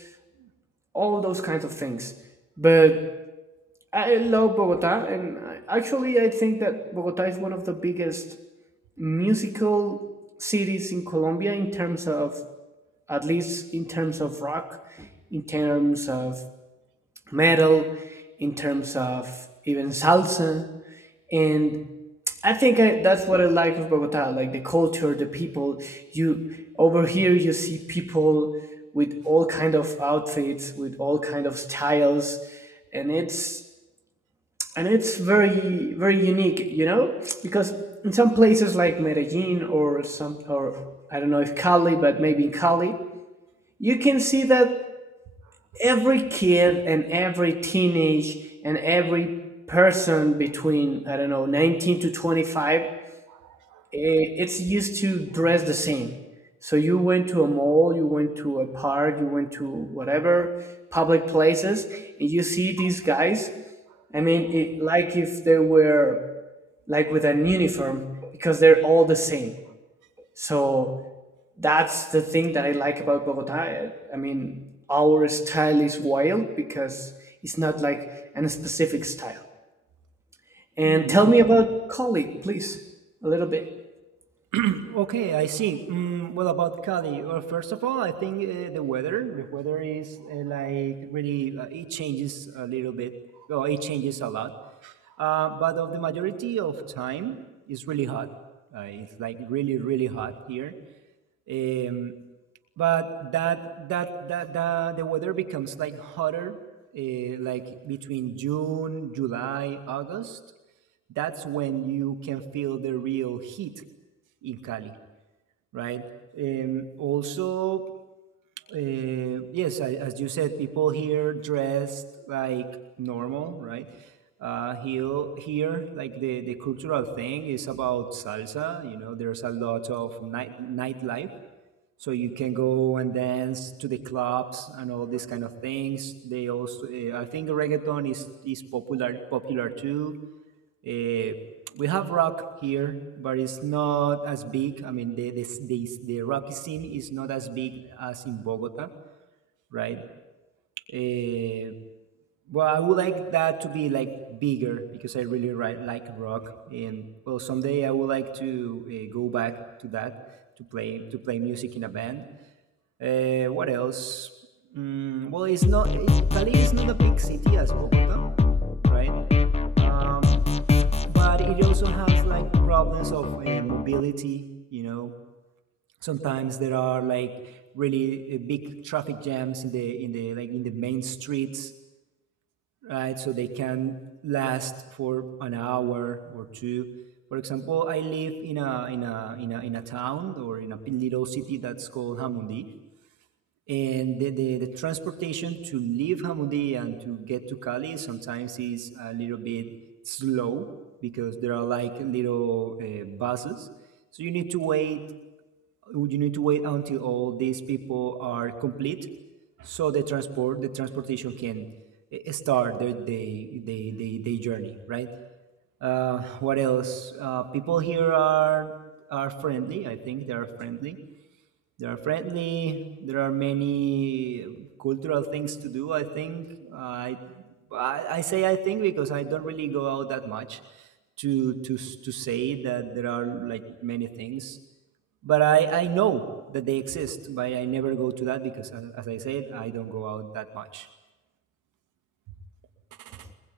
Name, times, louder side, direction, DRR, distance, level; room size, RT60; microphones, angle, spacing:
voice 1, 0.9-2.1 2.6-3.1 3.9-8.2 9.0-10.0 10.4-12.4 13.1-16.4 17.3-19.4 19.7-20.7 21.3-21.9 22.3-26.5 26.8-28.6 28.9-32.6 32.9-33.6 34.6-40.8 41.1-43.0 43.8-44.8 45.7-49.4 49.7-52.9 53.9-56.1 56.6-60.5 60.9-63.5 64.1-66.2 66.9-69.5 70.4-71.0 71.6-74.6 74.9-77.1 77.4-78.0 78.3-79.4 80.8-82.8 83.2-83.7, right 2 dB, 10° right, 4 dB, 3.2 m, -23 dB
voice 2, 53.3-53.8 80.8-81.3 84.5-93.1 93.5-94.5 94.8-97.4 97.7-98.3 98.7-100.7 101.5-102.1 102.8-106.6 106.9-110.4 111.2-113.7 114.4-114.9 115.7-116.0 116.3-117.8 118.7-122.7 123.0-123.9 124.4-131.3 132.0-140.1 140.8-141.4 141.7-148.9 149.7-150.0 150.9-151.7 152.5-159.5 159.8-160.1 160.7-162.2 163.0-164.3 164.7-168.2 168.8-169.1 169.8-170.4 171.1-175.1 176.0-181.7 182.8-184.0 184.2-186.9 187.3-192.7 193.7-199.7 200.1-200.7 201.0-203.7 204.2-205.0 205.9-209.0 209.6-211.7 212.1-215.1 215.8-218.7 219.1-221.0 221.8-227.2 227.7-230.6 231.2-234.6 235.2-236.2 236.5-240.9 243.0-243.2, right 11 dB, 85° right, 7 dB, 2.5 m, -28 dB
sound 1, 165.6-174.0, left 4 dB, 20° left, 1.0 m, -22 dB
24.0 x 21.0 x 9.9 m, 1.1 s
cardioid pair, 90°, 30 cm